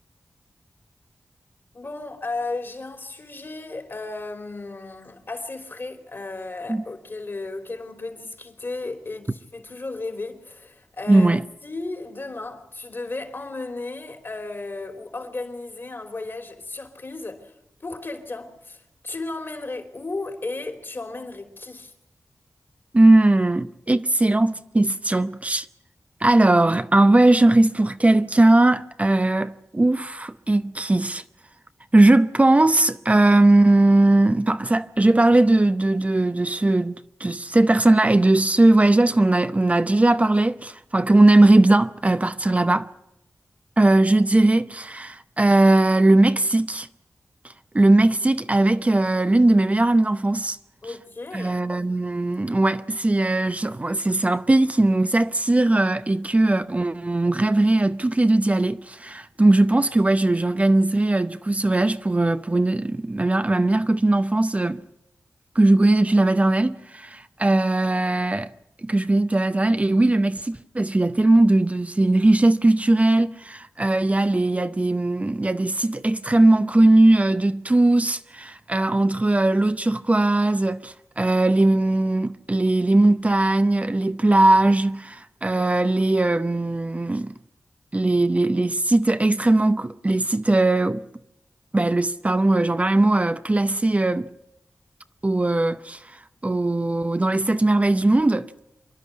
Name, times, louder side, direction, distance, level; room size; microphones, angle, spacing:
voice 1, 1.7-17.5 17.8-21.9 50.8-51.6, left 3 dB, 50° left, 3.2 m, -34 dB
voice 2, 11.1-11.4 22.9-25.7 26.2-31.2 31.9-42.9 43.8-46.9 47.4-50.6 51.3-64.8 65.5-68.5 68.8-87.3 87.9-91.0 91.7-94.3 95.2-98.5, right 2 dB, 30° right, 0.7 m, -19 dB
27.0 x 11.0 x 9.5 m
cardioid pair, 50°, 5 cm